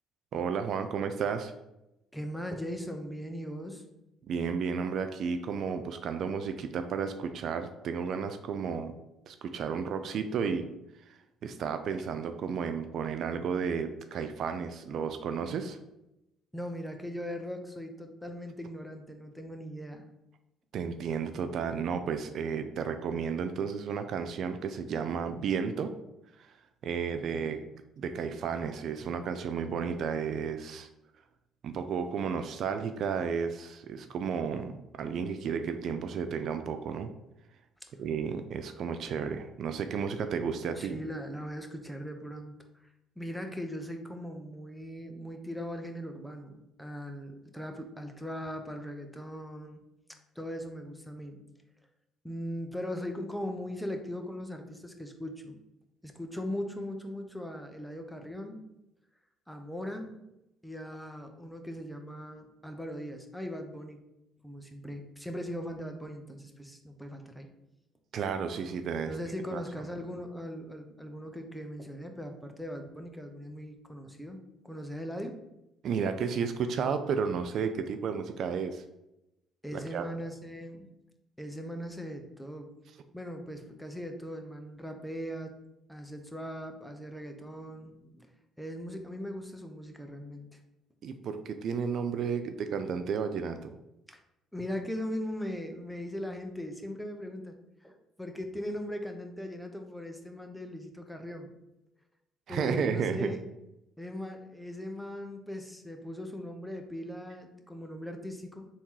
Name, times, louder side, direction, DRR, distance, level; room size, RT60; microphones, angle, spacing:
voice 1, 0.3-1.5 4.3-8.9 9.3-10.7 11.1-15.8 20.7-25.9 26.4-26.5 26.8-27.6 28.0-30.9 31.6-37.1 38.0-41.0 68.1-69.1 69.5-69.6 75.8-78.8 79.7-80.0 91.0-93.7 102.5-103.3, right 6 dB, 60° right, 8 dB, 0.3 m, -32 dB
voice 2, 2.1-3.8 16.5-20.0 27.1-27.7 40.8-42.5 42.8-49.8 50.4-51.4 52.2-55.6 56.0-58.6 59.5-60.2 60.6-64.0 64.4-67.5 69.1-75.4 79.6-80.9 81.4-82.7 83.1-85.5 85.9-88.3 88.6-90.5 94.1-94.2 94.5-101.5 102.5-103.4 104.0-108.7, equal, 5° left, 4 dB, 0.7 m, -39 dB
3.5 x 2.8 x 4.5 m, 0.91 s
hypercardioid pair, 60°, 0 cm